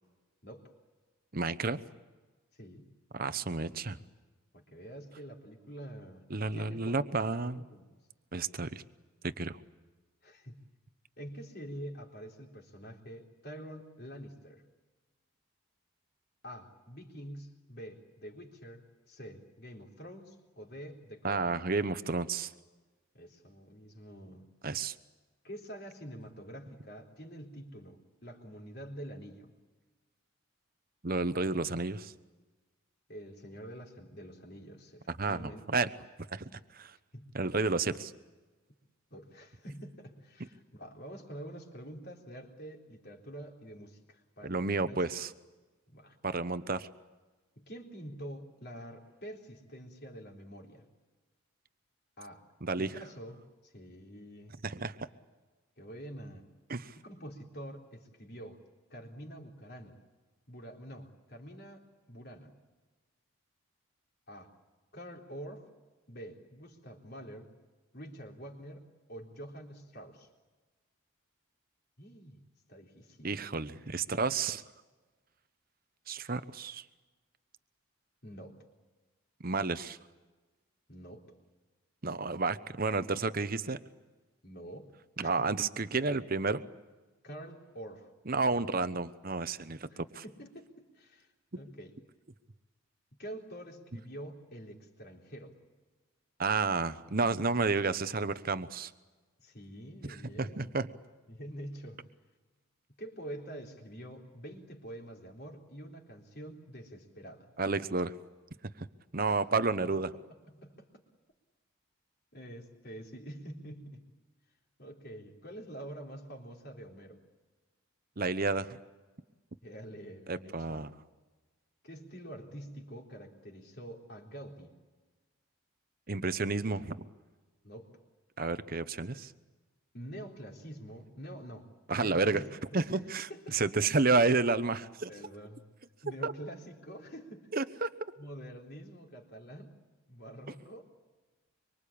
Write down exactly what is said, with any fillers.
Nope. Minecraft. Sí, Ah, su mecha. para que veas que la película La la tiene la la pa. contenido para todos. Está bien, te creo. ¿En qué serie aparece el personaje Tyrion Lannister? A. Vikings, B. The Witcher, C. Game of Thrones o D. The Crown. Ah, Game of Thrones. Eso mismo. Eso. ¿Qué saga cinematográfica tiene el título La Comunidad del Anillo? Lo del Rey de los Anillos. El Señor de, las- de los Anillos, Ajá, efectivamente. bueno. El Rey de los Cielos. Va, vamos con algunas preguntas de arte, literatura y de música para Lo que mío, comiences. pues, Va. para remontar. ¿Quién pintó la persistencia de la memoria? A. Dalí. Picasso. Sí. Qué buena. ¿Qué compositor escribió Carmina Bucarana? Bura- no, Carmina Burana. A. Karl Orff. B. Gustav Mahler. Richard Wagner o Johann Strauss. Y, está difícil. Híjole, Strauss. Strauss. Nope. Mahler. Nope. No, Bach. Bueno, el tercero que dijiste. No. No, antes que quién era el primero. Karl Orff. No, un random. No, ese ni lo topo. Ok. ¿Qué autor escribió El extranjero? Ah, no, no me digas, es Albert Camus. Sí, muy bien. Bien hecho. ¿Qué poeta escribió veinte poemas de amor y una canción desesperada? Alex Lora. No, Pablo Neruda. Este, sí. Ok. ¿Cuál es la obra más famosa de Homero? La Ilíada. Dale, bien Epa. hecho. ¿Qué estilo artístico caracterizó a Gaudí? Impresionismo. Nope. A ver qué opciones. Neoclasismo. Neo, no. Ah, la verga. Se te salió ahí del alma. Perdón. Neoclásico. Modernismo catalán. Barroco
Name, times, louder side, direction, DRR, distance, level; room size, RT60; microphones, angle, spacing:
voice 1, 1.3-1.8 3.1-4.0 6.3-7.6 8.3-8.8 9.2-9.6 21.2-22.5 24.6-24.9 31.0-32.1 35.1-35.9 36.3-36.9 37.3-38.1 44.4-45.3 46.2-46.9 52.6-52.9 54.6-55.1 56.7-56.9 73.2-74.6 76.1-76.8 79.4-80.0 82.0-83.8 85.2-86.6 88.3-90.2 96.4-98.9 100.1-100.9 107.6-108.1 108.8-108.9 109.1-110.1 118.2-118.8 120.3-120.9 126.1-127.0 128.4-129.3 131.9-132.4 132.7-135.1 136.2-136.3 137.5-137.9, right 3 dB, 40° right, 13 dB, 0.9 m, -31 dB
voice 2, 4.5-6.2 6.5-7.1 7.6-8.0 10.2-10.6 11.2-14.6 16.4-21.5 23.1-24.5 25.4-29.5 33.1-35.6 37.1-37.3 39.1-45.0 45.9-46.2 47.6-50.9 52.2-52.4 52.8-54.6 55.8-56.5 56.9-58.6 58.9-60.0 60.5-62.5 64.3-64.5 64.9-65.6 66.1-67.5 67.9-68.8 69.1-70.3 72.0-72.4 72.7-73.3 78.2-78.6 80.9-81.2 84.4-84.9 85.2-85.5 87.2-88.1 89.9-91.3 91.5-92.0 93.2-95.5 99.4-100.7 101.3-102.0 103.0-107.5 109.3-109.4 109.8-110.2 110.6-110.9 112.3-114.0 114.8-117.2 119.6-120.9 121.8-124.7 127.6-127.9 129.9-132.9 133.2-133.9 135.1-135.6 136.0-137.5 138.2-139.7 140.1-140.8, equal, 50° left, 1 dB, 3.8 m, -46 dB
25.0 x 24.5 x 8.6 m, 1.2 s
head